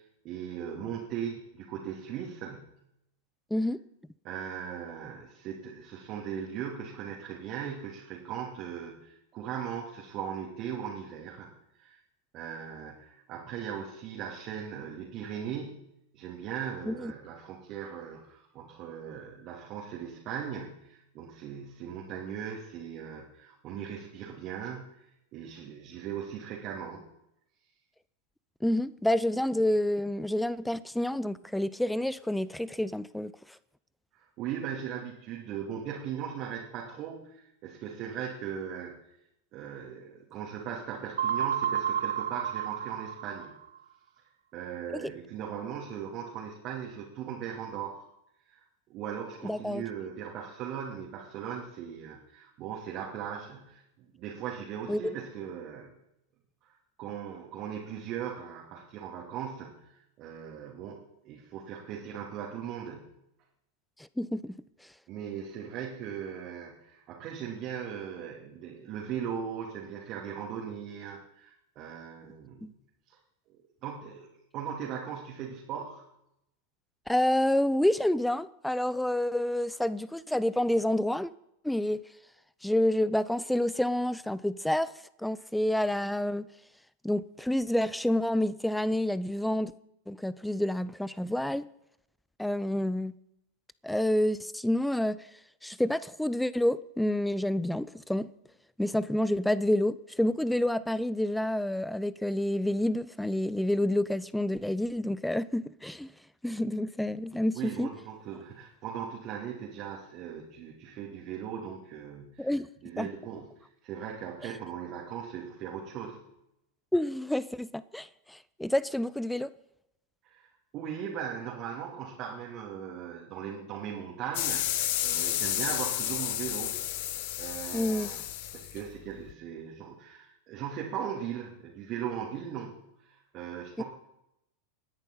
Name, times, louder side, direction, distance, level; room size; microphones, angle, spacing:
voice 1, 0.2-2.8 4.2-11.5 11.8-12.0 12.3-25.1 25.3-27.1 34.4-38.9 39.5-43.6 44.5-48.1 48.5-48.6 48.9-56.0 56.6-63.2 65.1-72.8 73.1-73.2 73.5-74.3 74.5-76.0 107.5-112.5 112.8-116.2 120.3-120.5 120.7-126.8 127.4-128.2 128.5-133.8, right 8 dB, 35° right, 2.8 m, -39 dB
voice 2, 28.6-33.3 44.9-45.0 49.4-49.8 54.9-55.1 64.2-64.6 72.6-72.7 77.1-81.3 81.6-82.0 82.6-84.9 85.2-86.5 87.0-89.7 90.1-91.6 92.4-93.1 93.8-95.2 95.6-98.3 98.8-106.1 106.4-107.9 112.4-112.7 113.0-113.1 116.9-119.5 127.7-128.1 133.8-133.9, left 1 dB, 5° left, 0.5 m, -28 dB
sound 1, 41.2-43.8, right 9 dB, 65° right, 0.4 m, -31 dB
sound 2, 124.3-129.3, left 13 dB, 50° left, 1.1 m, -31 dB
27.5 x 10.5 x 4.2 m
figure-of-eight pair, 90°, 0 cm